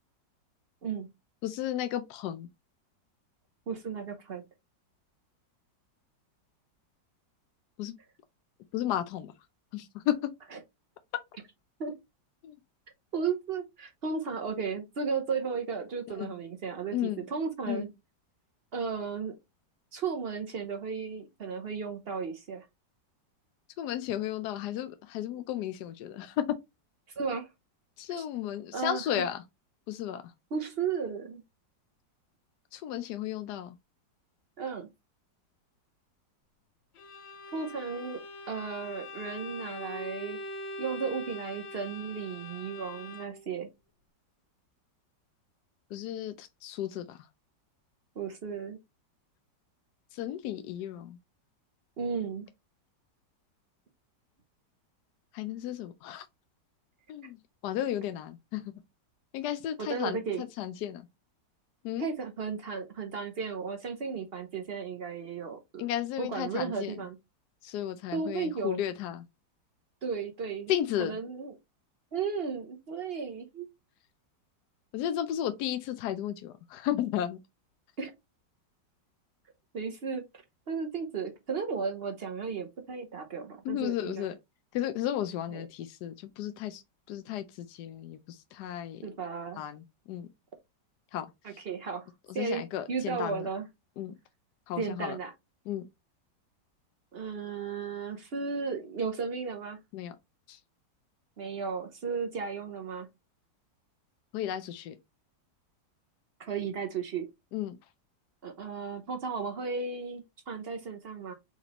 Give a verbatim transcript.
嗯，不是那个棚，不是那个盆，不是不是马桶吧？不是。通常 OK，这个最后一个就真的很明显啊，这提示。嗯通常，嗯，呃，出门前都会可能会用到一下，出门前会用到，还是还是不够明显，我觉得。是吗？出门香呃，水啊，不是吧？不是，出门前会用到，嗯，通常呃人拿来用这物品来整理仪容那些，不是梳子吧？不是，整理仪容嗯，还能是什么？哇，这个有点难，应该是我太常太再我再给常见了。嗯，太常很常很常见，我相信你房间现在应该也有，应该是因为太不管任常见，何地方所以我才都会会忽有。略它。对对，镜子，可能，嗯，对，我觉得这不是我第一次猜这么久啊。没事。但是镜子，可能我我讲了也不太达标吧，不但是不是应该是，可是可是我喜欢你的对，提示，就不是太不是太直接，也不是太是吧难。嗯，好，？OK，好，我再现在想一个又到简单的。我了，嗯，好，我想好了。简单的，嗯，嗯，是有生命的吗？没有，没有，是家用的吗？可以带出去。可以带出去。嗯，呃呃，通常我们会穿在身上吗？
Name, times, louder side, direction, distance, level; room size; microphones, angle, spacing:
voice 1, 1.4-2.5 7.8-7.9 8.7-9.3 9.7-10.3 12.4-12.6 16.2-16.3 16.9-17.2 17.7-17.9 23.8-26.6 28.0-29.4 29.9-30.2 32.7-33.8 45.9-47.2 50.1-51.2 55.3-56.3 57.1-57.4 57.6-58.7 59.3-61.0 61.8-62.1 65.8-67.0 67.6-69.2 70.7-71.2 74.9-77.4 83.6-84.3 84.7-86.8 87.1-89.0 89.6-90.3 91.1-91.3 92.3-93.5 94.0-94.1 94.7-95.2 95.7-95.9 99.9-100.1 100.5-100.6 104.3-105.0 107.5-107.8, left 11 dB, 70° left, 1.1 m, -33 dB
voice 2, 3.7-4.4 10.5-10.6 11.8-11.9 13.1-17.9 18.7-19.3 19.9-22.6 27.2-27.5 28.1-28.2 28.7-29.2 30.5-31.4 34.6-34.9 37.5-38.2 38.5-40.4 40.8-43.7 48.2-48.8 52.0-52.5 59.8-60.4 62.0-65.8 66.2-67.2 68.1-68.8 70.0-70.7 71.0-71.5 72.1-73.7 78.0-78.1 79.7-80.2 80.7-84.3 85.5-85.7 89.0-89.6 91.4-92.1 92.3-93.7 94.8-95.3 97.1-99.8 101.4-103.1 106.4-107.3 108.4-111.3, right 5 dB, 55° right, 0.6 m, -34 dB
Bowed string instrument, 37.0-43.5, left 2 dB, 90° left, 1.5 m, -43 dB
4.4 x 4.1 x 2.9 m
omnidirectional pair, 2.0 m